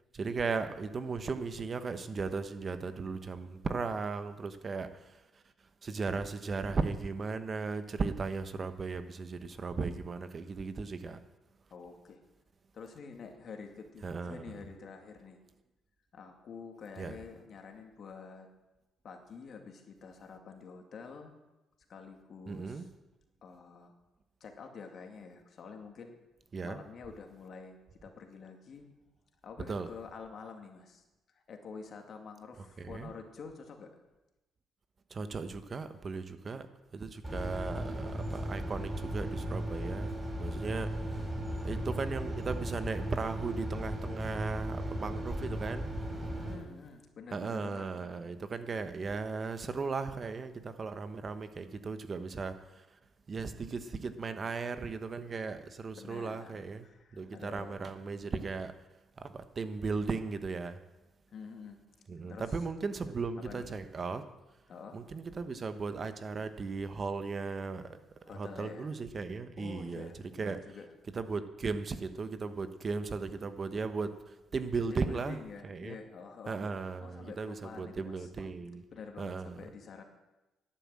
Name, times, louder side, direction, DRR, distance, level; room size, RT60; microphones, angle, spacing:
voice 1, 0.1-4.9 5.8-11.2 14.0-14.6 17.0-17.1 22.5-22.9 26.5-26.8 29.7-29.9 32.8-33.1 35.1-36.7 36.9-40.1 40.4-40.9 41.6-45.9 47.3-52.6 53.3-56.9 57.1-58.7 59.2-60.8 62.1-64.3 64.9-68.0 68.3-70.1 70.4-70.6 71.1-74.1 74.5-75.4 75.6-76.0 76.5-78.8 79.2-79.6, right 4 dB, 40° right, 10 dB, 1.0 m, -36 dB
voice 2, 11.7-12.2 12.7-15.4 16.1-18.5 19.0-21.3 21.9-22.9 23.4-23.9 24.4-26.2 26.6-28.8 29.4-31.0 31.3-33.9 46.3-47.9 56.0-57.9 61.3-61.8 62.3-62.6 63.4-63.7 64.7-65.0 68.2-68.9 69.6-70.9 74.9-76.6 77.0-78.3 78.9-80.0, left 5 dB, 55° left, 4 dB, 2.3 m, -48 dB
sound 1, 37.2-46.5, equal, 15° right, 5.3 m, -36 dB
11.5 x 9.5 x 7.6 m, 1.0 s
cardioid pair, 85°, 0 cm